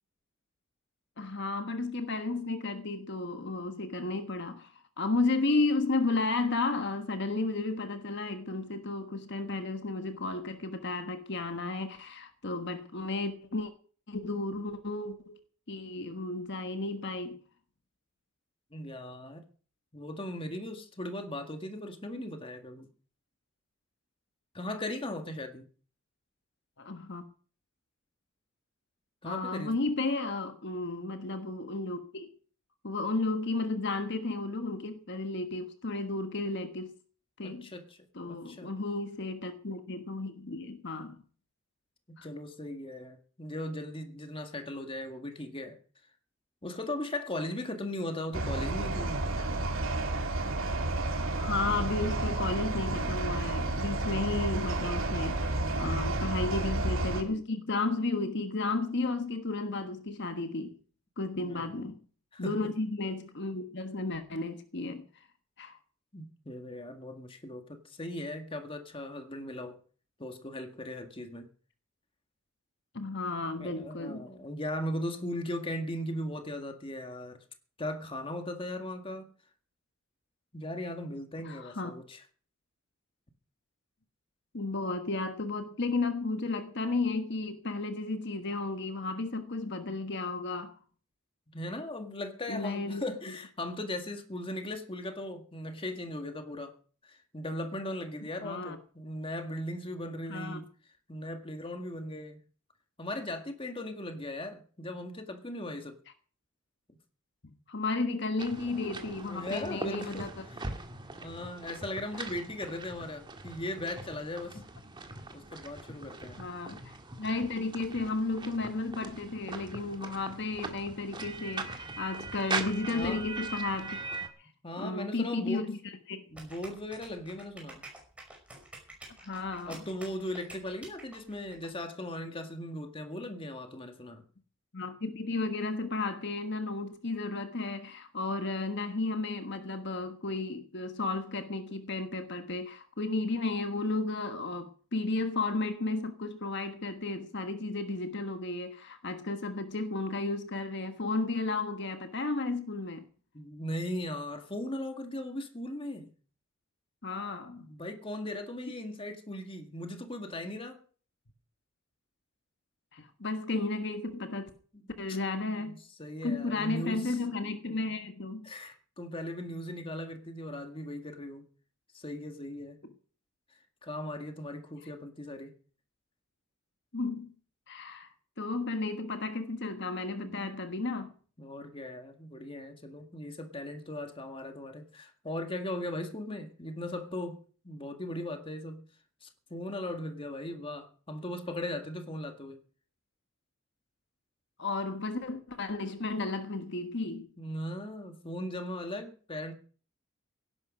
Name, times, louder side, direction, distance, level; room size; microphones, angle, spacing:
voice 1, 1.2-13.7 14.1-15.4 15.7-17.4 26.8-27.3 29.2-32.3 32.8-36.9 37.4-37.7 38.1-41.2 42.2-42.3 51.4-60.8 61.2-62.0 62.4-65.1 65.6-65.8 72.9-74.2 81.4-82.0 84.5-90.7 92.5-93.0 98.4-98.8 100.3-100.6 107.7-110.3 116.4-124.0 124.4-124.5 124.8-125.8 126.1-126.2 129.2-129.8 134.7-153.1 157.0-157.7 162.9-164.5 165.0-165.8 166.2-168.5 176.9-177.3 177.7-178.1 178.4-181.1 194.6-197.3, left 3 dB, 55° left, 1.4 m, -33 dB
voice 2, 18.7-19.4 19.9-22.9 24.5-25.7 29.2-29.7 37.4-37.9 38.3-38.7 42.1-45.8 46.6-49.2 55.6-56.1 61.4-61.7 62.3-62.7 66.1-69.8 70.2-71.5 73.6-77.4 77.8-79.3 80.5-82.2 91.5-96.8 97.0-100.7 101.1-102.4 103.0-106.0 109.3-110.7 111.2-114.6 115.3-116.4 122.9-123.2 124.6-125.7 126.3-127.8 129.7-134.2 153.3-156.1 157.6-160.8 165.1-165.2 165.5-167.2 168.4-171.5 171.9-172.8 173.8-175.5 180.1-180.5 181.4-188.9 189.2-192.6 197.4-199.5, left 1 dB, 25° left, 1.9 m, -38 dB
sound 1, 48.3-57.2, right 2 dB, 70° right, 3.0 m, -31 dB
sound 2, 108.4-124.3, right 3 dB, 20° right, 1.8 m, -41 dB
sound 3, 126.3-131.7, right 1 dB, 5° right, 5.6 m, -49 dB
17.0 x 11.5 x 5.2 m
head